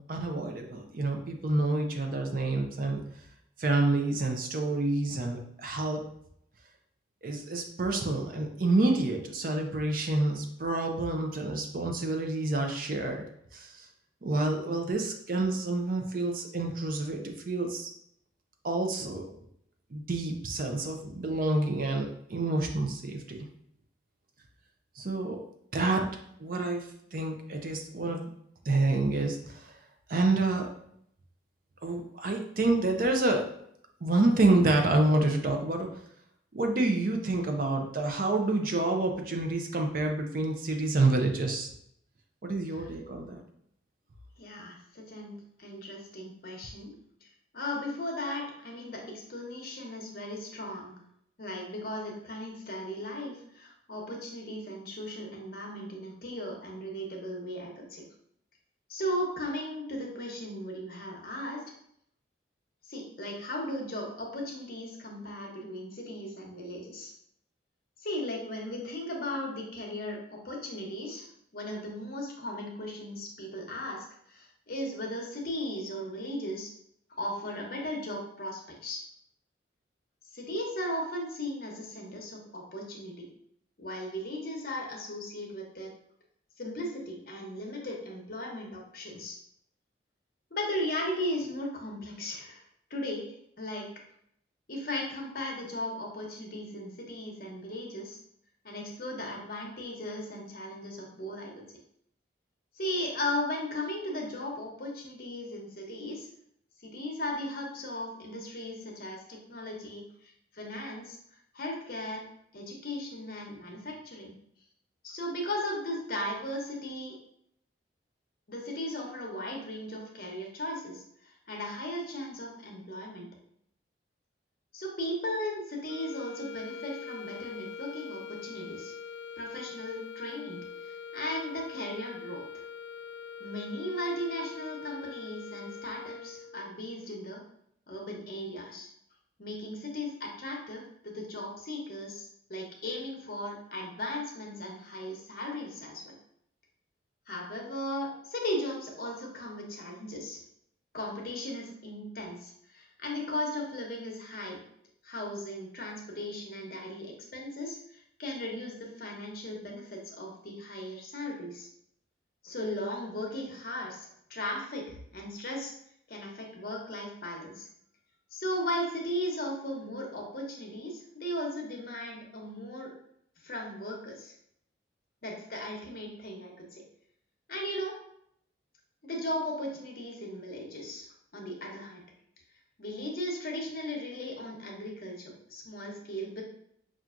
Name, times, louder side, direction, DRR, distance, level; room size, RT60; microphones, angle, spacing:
voice 1, 0.1-3.0 3.6-6.1 7.2-13.2 13.5-13.9 14.2-17.9 18.6-19.4 19.9-23.5 25.0-25.4 25.7-26.1 26.4-28.3 28.6-29.7 30.1-30.7 31.8-33.5 34.0-36.0 36.5-41.7 42.4-43.4, right 2 dB, 50° right, 3 dB, 0.5 m, -28 dB
voice 2, 44.4-46.9 47.2-47.3 47.5-50.9 51.4-58.0 58.9-61.7 62.9-67.1 68.0-71.3 71.5-76.7 77.2-79.0 80.3-83.3 83.8-85.9 86.6-89.4 90.5-92.6 92.9-93.9 94.7-98.2 98.6-101.6 102.7-106.3 106.8-111.2 111.5-112.3 112.5-114.4 115.0-117.2 118.5-123.3 124.7-128.9 129.4-132.5 133.4-137.4 137.9-138.9 139.4-146.1 147.3-150.4 150.9-154.6 155.0-161.7 162.4-165.7 166.1-167.7 168.3-173.0 173.4-174.3 175.2-176.8 177.5-178.0 179.0-181.1 181.3-182.0 182.8-186.4, left 1 dB, 55° left, 0 dB, 0.8 m, -37 dB
sound 1, 125.8-136.7, left 6 dB, 80° left, 0.3 m, -43 dB
5.7 x 2.4 x 2.4 m, 0.70 s
head